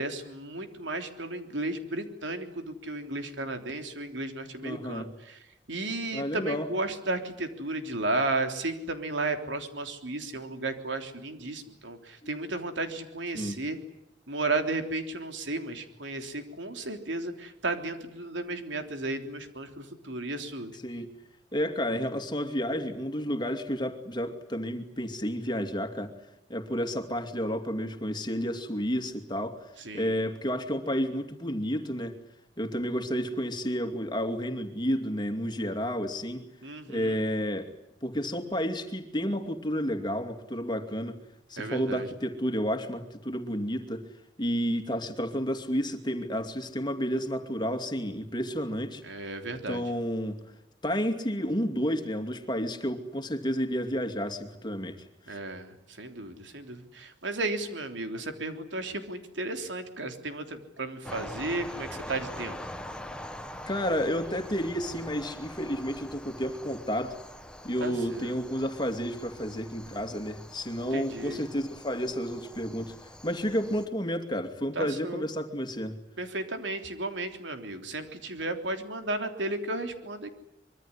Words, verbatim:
interesso muito mais pelo inglês britânico do que o inglês canadense ou o inglês norte-americano. Uhum. E ah, também legal. Gosto da arquitetura de lá, sei que também lá é próximo à Suíça, é um lugar que eu acho lindíssimo, então tenho muita vontade de conhecer, uhum. morar de repente eu não sei, mas conhecer com certeza está dentro do, das minhas metas aí, dos meus planos para o futuro. E a sua? Sim. É, cara, em relação à viagem, um dos lugares que eu já, já também pensei em viajar, cara, é por essa parte da Europa mesmo, conhecer ali a Suíça e tal, é, porque eu acho que é um país muito bonito, né? Eu também gostaria de conhecer o Reino Unido, né, no geral, assim, uhum. é, porque são países que têm uma cultura legal, uma cultura bacana. Você é falou verdade. Da arquitetura, eu acho uma arquitetura bonita, e tá, se tratando da Suíça, tem, a Suíça tem uma beleza natural, assim, impressionante. É verdade. Então, tá entre um, dois, né, um dos países que eu com certeza iria viajar, assim, futuramente. É, sem dúvida, sem dúvida. Mas é isso, meu amigo. Essa pergunta eu achei muito interessante, cara. Você tem outra para me fazer? Como é que você tá de tempo? Cara, eu até teria sim, mas infelizmente eu tô com o tempo contado. E eu tá tenho alguns afazeres para fazer aqui em casa, né? Senão, Entendi. Com certeza eu faria essas outras perguntas. Mas fica para outro momento, cara. Foi um tá prazer sim. conversar com você. Perfeitamente, igualmente, meu amigo. Sempre que tiver, pode mandar na telha que eu respondo aqui.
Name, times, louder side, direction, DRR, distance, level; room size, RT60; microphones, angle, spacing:
voice 1, 0.0-5.4 5.7-13.8 14.3-20.7 29.8-30.2 36.6-37.2 41.6-42.1 49.0-49.8 55.3-62.6 67.8-68.4 70.9-71.5 74.7-75.3 76.2-80.3, right 2 dB, 90° right, 6 dB, 3.4 m, -34 dB
voice 2, 4.6-5.1 6.1-6.7 13.3-13.6 20.8-21.1 21.5-26.1 26.5-29.6 29.9-32.2 32.6-36.4 36.9-37.7 38.0-41.2 41.5-44.0 44.4-49.0 49.7-50.4 50.8-55.4 63.7-67.1 67.6-72.9 73.2-76.0, equal, 25° left, 7 dB, 2.5 m, -31 dB
sound 1, 61.0-73.8, left 1 dB, 5° left, 1.4 m, -44 dB
25.0 x 23.5 x 9.8 m, 0.81 s
head